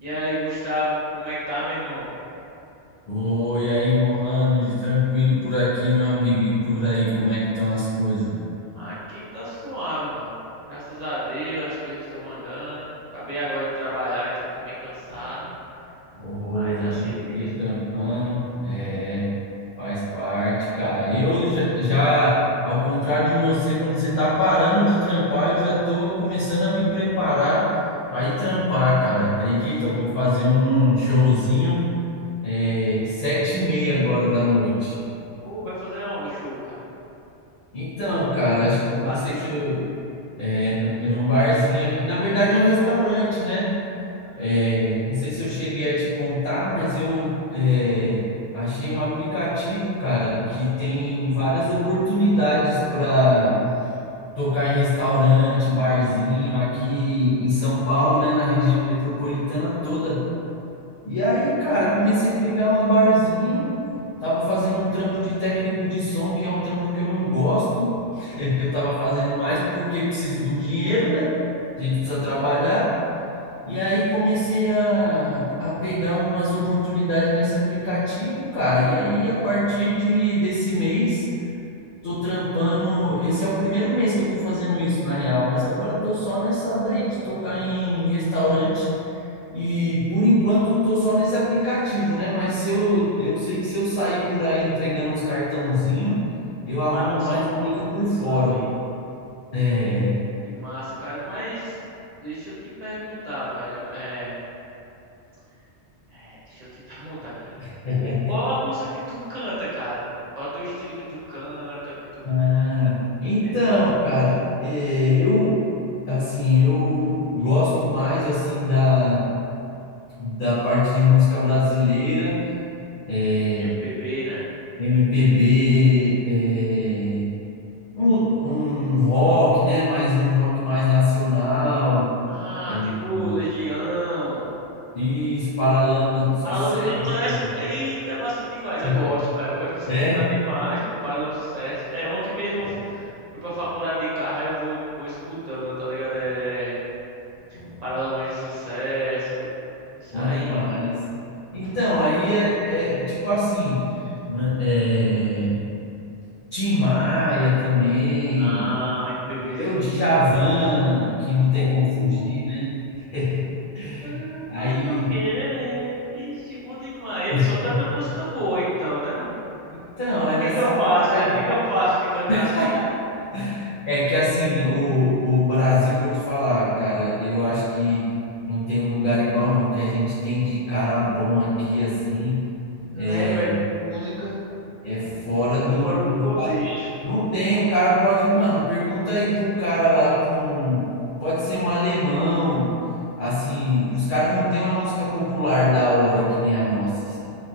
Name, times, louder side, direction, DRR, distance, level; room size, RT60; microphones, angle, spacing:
voice 1, 0.0-2.0 8.8-10.3 10.7-15.5 16.5-17.6 28.1-28.2 35.4-36.8 39.0-39.6 44.2-44.5 96.9-98.6 100.4-101.7 102.2-102.5 102.8-104.4 106.1-107.5 107.9-110.0 110.3-111.9 123.6-124.4 132.3-134.4 136.4-143.1 143.4-146.8 147.8-149.5 150.0-150.7 158.3-160.1 161.5-162.2 164.0-169.3 170.5-172.9 173.3-173.5 182.9-184.4 185.6-186.9, equal, 40° right, -10 dB, 0.7 m, -29 dB
voice 2, 3.1-8.4 15.2-15.3 16.1-19.3 19.8-27.7 28.1-31.9 32.4-34.9 35.3-35.4 37.7-39.8 40.4-43.8 44.4-48.2 48.5-53.6 54.3-60.2 61.0-63.7 64.2-71.3 71.8-72.9 73.6-81.2 82.0-88.9 89.5-96.2 96.6-98.6 99.5-100.2 107.6-108.3 112.2-115.6 116.1-119.3 120.2-122.4 123.1-123.8 124.8-127.3 128.0-132.1 132.7-133.4 134.9-137.3 138.8-139.1 139.9-140.3 142.6-142.8 147.5-147.8 150.1-151.1 151.5-153.9 154.3-155.6 156.5-158.7 159.6-162.7 163.1-163.5 163.7-165.2 167.3-167.8 169.7-171.3 172.3-172.8 173.3-178.1 178.4-182.5 182.7-183.6 184.8-186.6 187.0-190.9 191.2-192.7 193.2-197.3, left 1 dB, 55° left, -11 dB, 0.7 m, -22 dB
3.1 x 2.5 x 2.3 m, 2.8 s
omnidirectional pair, 1.1 m